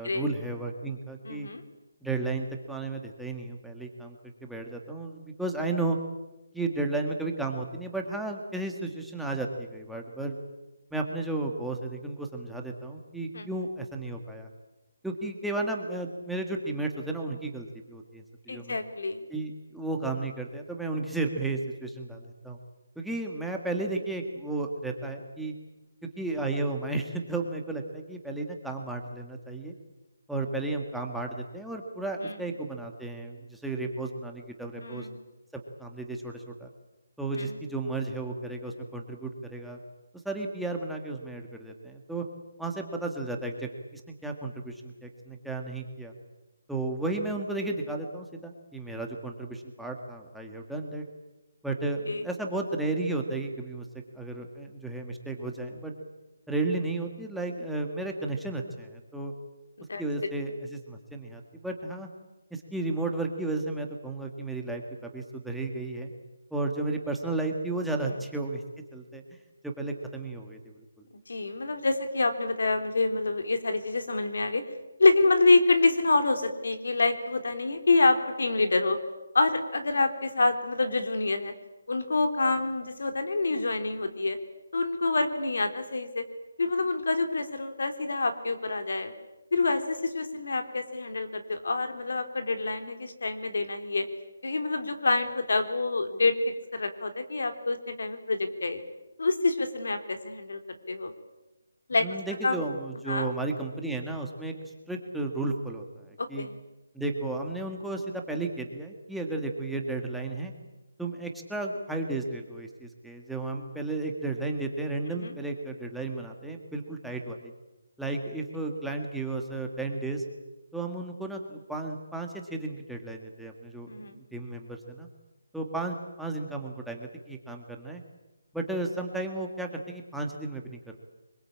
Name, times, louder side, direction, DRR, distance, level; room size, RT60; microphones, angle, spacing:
voice 1, 0.0-1.5 2.0-4.2 4.4-6.0 6.5-10.4 10.9-14.5 15.0-18.8 19.3-22.6 23.0-25.5 26.2-29.7 30.3-35.1 35.5-36.7 37.2-39.8 40.3-42.3 42.6-46.1 46.7-51.0 51.6-53.9 54.1-55.9 56.5-59.3 60.0-62.1 62.5-66.1 66.5-68.6 68.9-69.2 69.6-70.7 102.0-106.5 106.9-110.5 111.0-117.5 118.0-120.2 120.7-125.1 125.5-128.0 128.5-131.0, right 2 dB, ahead, 1 dB, 1.8 m, -33 dB
voice 2, 1.2-1.6 13.3-13.5 18.5-19.2 32.2-32.4 34.8-35.1 37.4-37.6 52.1-52.2 59.9-60.0 68.0-68.1 71.3-74.6 75.0-79.0 79.3-81.5 81.9-84.4 84.7-86.2 86.6-89.1 89.5-94.1 94.4-96.4 96.7-98.8 99.2-100.6 100.9-101.1 101.9-102.2 102.4-102.6 103.1-103.3 106.2-106.6 115.1-115.3 123.9-124.2, left 3 dB, 75° left, 7 dB, 3.4 m, -27 dB
26.0 x 21.5 x 8.7 m, 1.0 s
hypercardioid pair, 165°, 0 cm